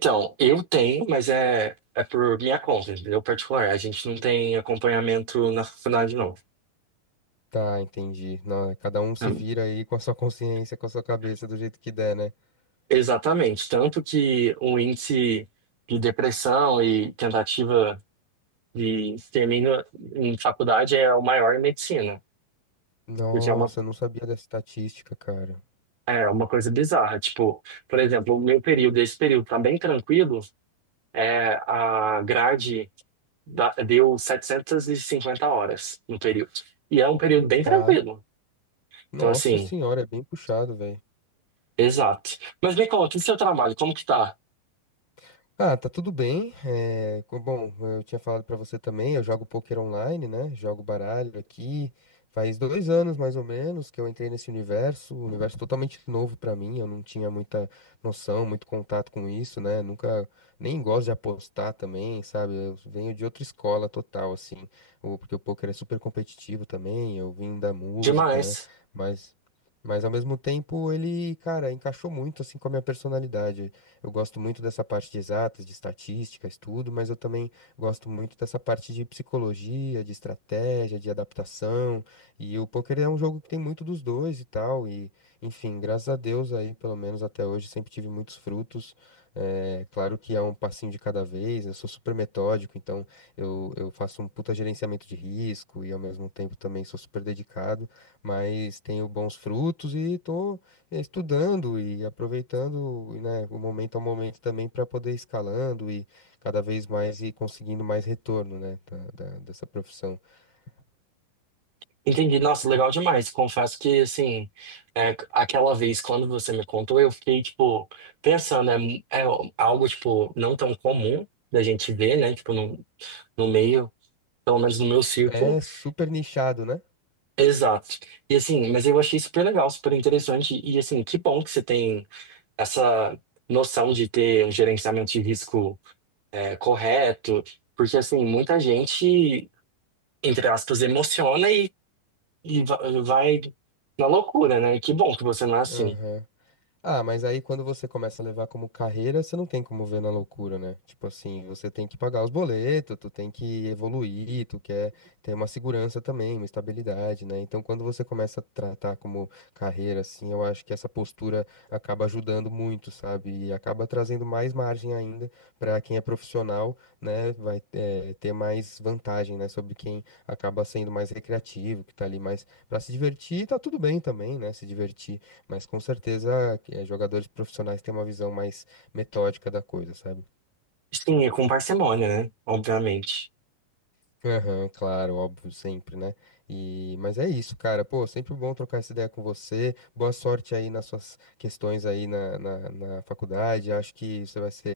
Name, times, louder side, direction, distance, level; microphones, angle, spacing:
voice 1, 0.0-6.4 9.2-9.4 12.9-15.4 15.9-18.0 18.7-22.2 23.3-23.7 26.1-30.5 31.1-32.9 33.5-36.5 36.9-38.2 39.2-39.7 41.8-44.3 68.0-68.6 112.1-121.3 121.5-123.9 124.5-125.5 127.4-133.2 133.5-135.7 136.3-139.4 140.2-141.7 142.4-143.5 144.0-145.9 180.9-183.3, right 7 dB, 85° right, 6.4 m, -23 dB
voice 2, 7.5-12.3 23.1-25.6 37.6-38.0 39.1-41.0 45.2-51.9 52.4-60.3 60.6-68.5 68.9-69.3 69.8-73.7 74.0-85.1 85.4-88.9 89.4-100.6 100.9-106.0 106.4-110.2 125.3-126.8 145.7-146.2 146.8-150.8 151.0-154.9 155.2-166.7 167.0-172.4 172.7-180.2 184.2-186.1 186.5-194.7, left 3 dB, 30° left, 6.1 m, -29 dB
omnidirectional pair, 4.0 m